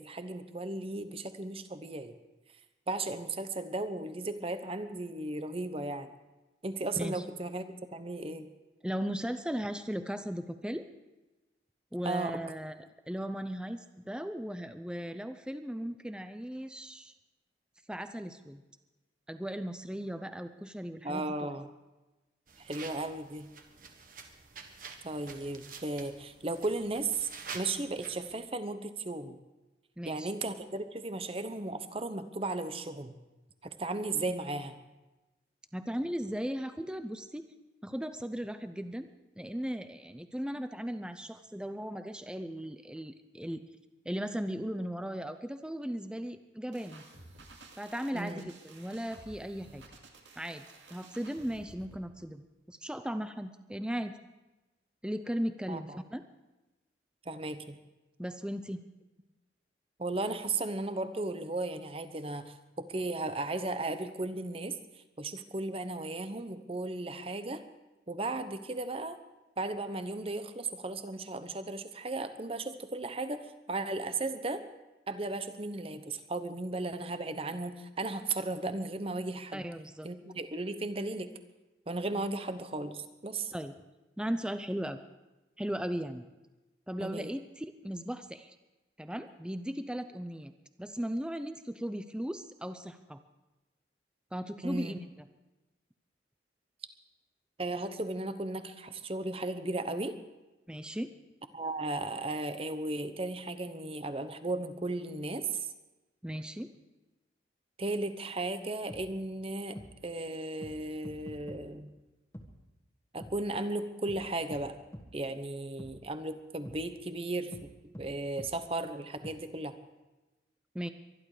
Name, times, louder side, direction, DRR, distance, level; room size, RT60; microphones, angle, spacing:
voice 1, 0.0-2.1 2.9-6.1 6.6-7.6 7.9-8.5 12.0-12.4 21.0-21.7 22.6-23.5 25.0-29.4 30.0-33.1 33.6-34.8 48.1-48.4 55.7-55.8 57.3-57.8 60.0-64.8 65.2-67.6 68.1-69.2 69.6-74.6 75.1-79.6 80.0-81.3 81.9-83.5 87.0-87.3 94.6-94.9 97.6-100.1 101.5-105.7 107.8-109.8 110.0-111.9 113.1-114.8 115.1-117.7 118.0-119.7, right 2 dB, 30° right, 10 dB, 0.9 m, -35 dB
voice 2, 8.8-10.8 11.9-12.7 13.1-17.1 17.9-18.6 19.3-21.3 30.0-30.3 35.7-37.4 37.8-39.1 39.4-43.6 44.0-47.0 47.8-49.8 50.4-50.6 50.9-52.4 52.7-54.2 55.0-56.2 58.2-58.8 79.5-80.1 83.5-83.7 84.2-85.0 85.6-86.2 86.9-88.5 89.0-90.5 90.8-93.2 94.3-95.0 100.7-101.1 106.2-106.7 120.7-120.9, equal, 5° right, 9 dB, 0.5 m, -37 dB
sound 1, 22.5-28.3, right 5 dB, 50° right, 1.5 m, -48 dB
sound 2, 46.7-52.0, right 2 dB, 85° right, 2.4 m, -53 dB
sound 3, 108.9-109.0 109.7-109.9 110.6-110.7 111.0-111.6 112.3-112.5 113.2-113.3 114.1-114.2 114.5-114.6 114.9-115.1 115.8-115.9 116.6-116.8 117.5-117.7 117.9-118.1 118.4-118.5 119.2-119.3, equal, 15° left, 1.5 m, -45 dB
23.5 x 11.0 x 5.0 m, 1.1 s
head